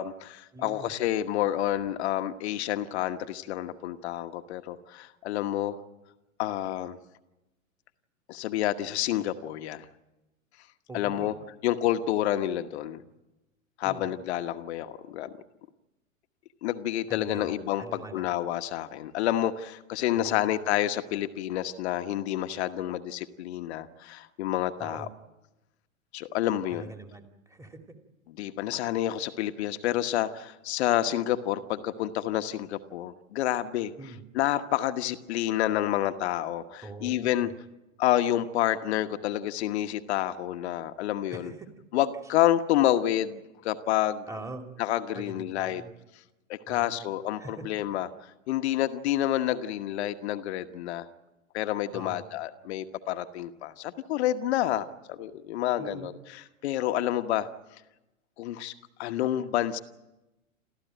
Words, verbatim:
Ako Hmm. kasi more on, um, Asian countries lang napuntahan ko pero alam mo, um, sabihin natin sa Singapore 'yan. Alam mo Oh. yung kultura nila dun, habang Mm. naglalakbay ako grabe, nagbigay Ano talaga ng 'yun? ibang Ano naman? pag-unawa sa'kin. Alam mo kasi Oh. nasanay tayo sa Pilipinas na hindi masyadong madisiplina yung mga tao. Oo. So, alam mo yun? Talaga naman. 'Di ba nasanay ako sa Pilipinas pero sa sa Singapore pagkapunta ko ng Singapore, grabe Mm. napakadisiplina ng mga tao. Even, Oh. ah, yung partner ko talaga sinisita ako na alam mo yun, "Wag kang tumawid kapag Oo, naka-green light." naggi-green. Eh, Oo. kaso ang problema hindi na hindi naman nag-green light, nag-red na, pero may Oo. dumadaan may paparating pa. Sabi ko, "Red na, ah." Sabi ko yung mga Mm. gano'n. Pero alam mo ba kung s anong bansa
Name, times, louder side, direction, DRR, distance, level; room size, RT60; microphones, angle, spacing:
voice 1, 0.0-5.8 6.4-7.0 8.3-9.8 10.9-11.3 11.6-13.0 13.8-15.3 16.6-25.1 26.1-26.9 28.4-33.9 34.3-37.5 38.0-41.5 41.9-44.2 44.8-45.8 46.5-48.1 48.5-51.0 51.5-57.5 58.4-58.7 59.0-59.8, left 12 dB, 50° left, 9 dB, 1.3 m, -29 dB
voice 2, 0.5-0.9 10.9-11.3 13.8-14.1 17.1-18.3 20.2-20.7 24.8-25.1 26.7-27.8 34.0-34.2 36.8-37.6 41.3-41.7 44.3-44.7 45.1-45.9 46.7-47.1 47.4-47.7 51.9-52.3 55.8-56.1, right 2 dB, 10° right, 5 dB, 2.6 m, -43 dB
28.5 x 14.0 x 9.2 m, 1.0 s
figure-of-eight pair, 105°, 41 cm